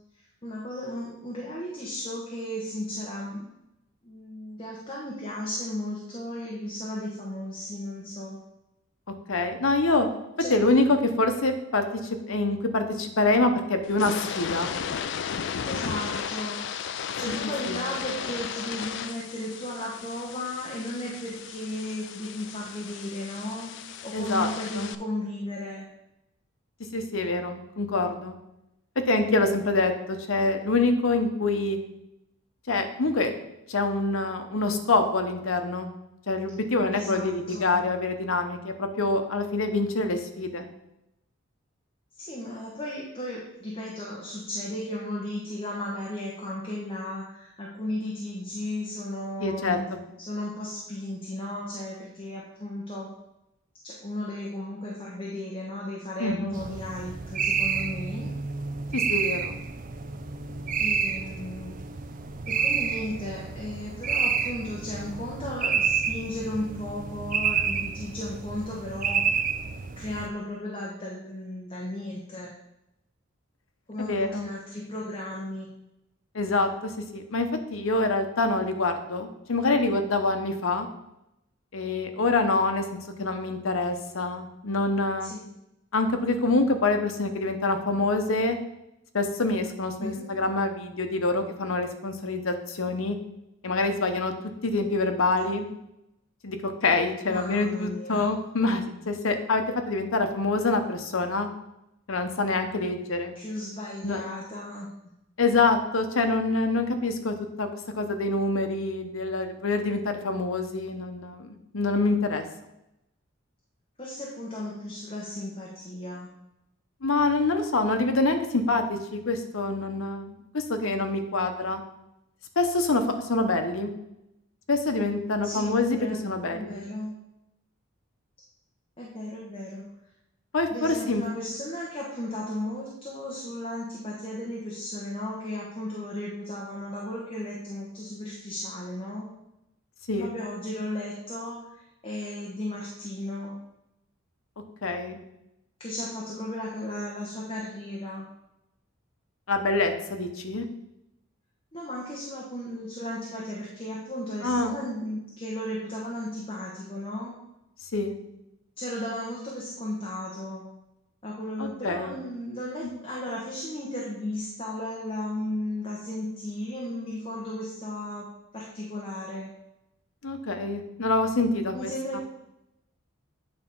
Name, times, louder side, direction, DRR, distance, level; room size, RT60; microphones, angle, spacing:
voice 1, 0.4-3.5 4.0-8.4 10.4-10.5 15.6-16.7 17.2-23.7 24.0-25.9 36.9-37.8 42.2-49.9 50.2-53.1 53.8-58.3 60.8-61.7 62.5-69.4 70.0-72.5 73.9-75.7 85.2-85.5 90.0-90.3 97.3-98.3 103.3-104.9 114.0-116.3 125.4-127.1 129.0-129.9 130.7-139.3 140.2-143.5 145.8-148.3 151.7-157.3 158.8-160.6 161.2-168.3 168.5-169.5 171.7-172.2, left 1 dB, 25° left, -3 dB, 1.1 m, -35 dB
voice 2, 9.3-10.1 10.5-14.7 17.7-17.8 24.1-24.5 24.7-24.9 26.9-28.4 29.1-31.8 32.7-33.3 33.7-35.9 36.3-40.7 49.4-49.8 56.2-56.6 58.9-59.6 74.0-74.5 76.3-80.9 81.7-85.3 85.9-88.6 89.1-93.2 93.6-94.3 94.6-95.7 96.4-101.5 102.1-103.3 104.0-104.2 105.4-107.7 108.0-112.4 117.0-121.8 122.6-123.0 123.3-123.9 124.7-126.0 126.2-126.8 130.5-131.2 140.1-140.3 144.8-145.2 149.5-150.6 154.4-154.7 157.9-158.1 161.6-162.1 170.2-172.2, left 3 dB, 80° left, 7 dB, 0.9 m, -26 dB
sound 1, 13.8-24.9, left 7 dB, 60° left, 0.4 m, -35 dB
Mockingbird at Midnight (New Jersey), 56.5-70.3, right 6 dB, 40° right, 0.5 m, -29 dB
9.0 x 3.5 x 5.4 m, 0.86 s
head